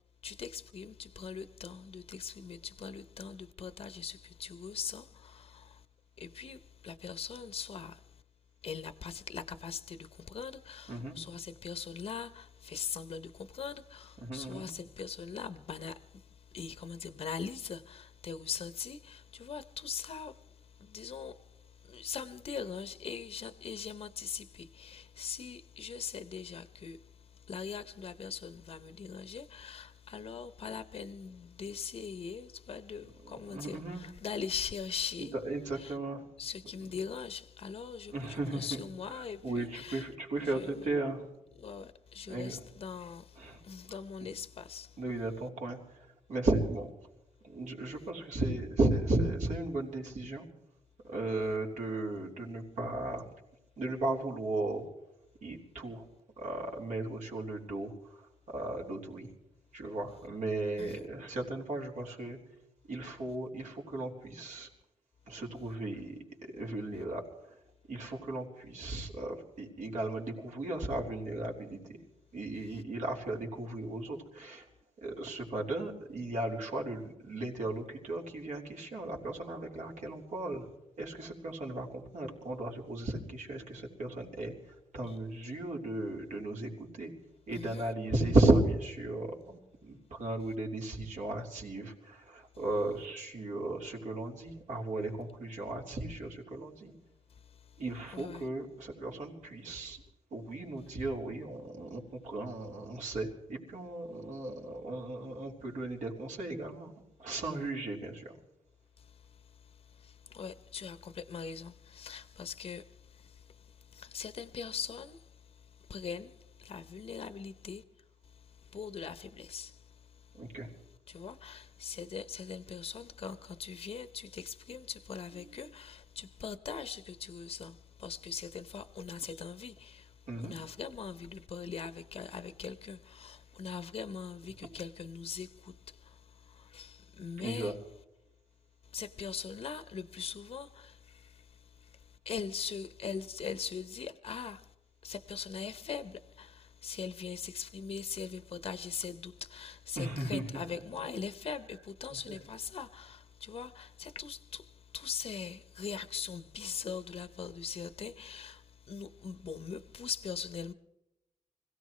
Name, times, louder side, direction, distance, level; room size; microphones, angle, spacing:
voice 1, 0.2-5.8 6.2-8.0 8.6-16.0 16.5-20.4 20.8-21.3 21.8-27.0 27.5-35.3 35.7-36.0 36.4-40.1 40.4-40.9 41.6-45.0 60.8-61.1 72.7-72.8 85.0-85.2 87.5-87.9 98.1-98.5 109.0-109.1 110.0-113.4 113.9-115.2 115.9-116.3 116.6-117.8 118.7-119.8 121.1-130.1 130.4-137.8 138.9-141.4 141.8-141.9 142.3-144.6 145.0-160.7, left 6 dB, 50° left, 0.7 m, -41 dB
voice 2, 14.2-14.7 33.2-34.0 35.2-36.3 38.1-38.8 39.4-41.3 42.3-42.6 43.4-43.6 45.0-46.9 47.4-50.4 51.0-53.3 53.8-54.9 55.4-56.1 56.4-59.3 59.7-62.4 62.9-64.7 65.3-67.2 67.9-71.8 72.3-74.7 75.0-80.7 81.0-87.1 87.5-96.9 97.8-100.0 100.3-108.4 120.3-120.7 130.3-130.5 137.4-137.7 150.0-150.5, right 2 dB, 70° right, 3.8 m, -35 dB
25.5 x 16.5 x 3.2 m
cardioid pair, 115°, 13 cm